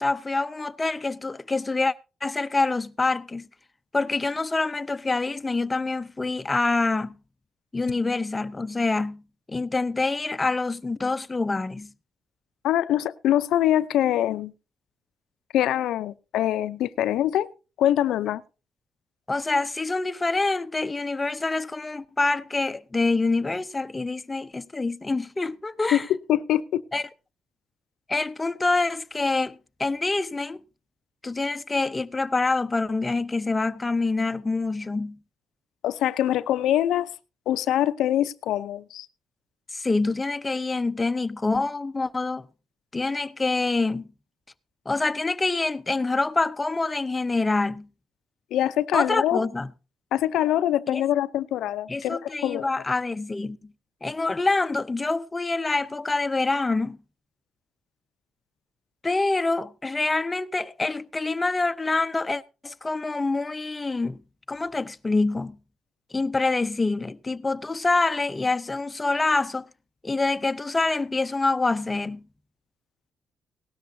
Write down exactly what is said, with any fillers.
sea, fui a un hotel que, estu- que estuviera cerca de los parques, porque yo no solamente fui a Disney, yo también fui a Universal, o sea, intenté ir a los dos lugares. Ah, no, sa- no sabía que, que eran eh, diferentes. Cuéntame más. O sea, sí son diferentes, Universal es como un parque de Universal y Disney es de Disney. El, el punto es que en Disney tú tienes que ir preparado para un viaje que se va a caminar mucho. O sea, que me recomiendas usar tenis cómodos. Sí, tú tienes que ir en tenis cómodo, tienes que, o sea, tienes que ir en, en ropa cómoda en general. Y hace Otra calor, cosa, hace calor o depende de es, la temporada. ¿Qué me eso te iba recomiendas? a decir. En Orlando, yo fui en la época de verano, pero realmente el clima de Orlando es, es como muy, ¿cómo te explico? Impredecible. Tipo, tú sales y hace un solazo y desde que tú sales empieza un aguacero.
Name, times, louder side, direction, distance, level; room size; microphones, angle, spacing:
voice 1, 0.0-1.9 2.2-3.4 3.9-7.1 7.7-9.2 9.5-11.9 19.3-26.0 26.9-27.0 28.1-30.6 31.2-35.2 39.7-42.5 42.9-44.1 44.9-47.9 48.9-49.7 50.9-51.0 51.9-53.6 54.0-57.0 59.0-64.2 64.5-65.6 66.1-69.7 70.0-72.2, left 3 dB, 20° left, 0.7 m, -26 dB
voice 2, 12.6-14.5 15.5-17.5 17.8-18.4 25.9-26.0 26.3-26.8 35.8-37.1 37.5-39.1 48.5-49.5 50.1-52.7, left 12 dB, 85° left, 0.6 m, -24 dB
17.5 x 13.0 x 2.7 m
cardioid pair, 90°, 0 cm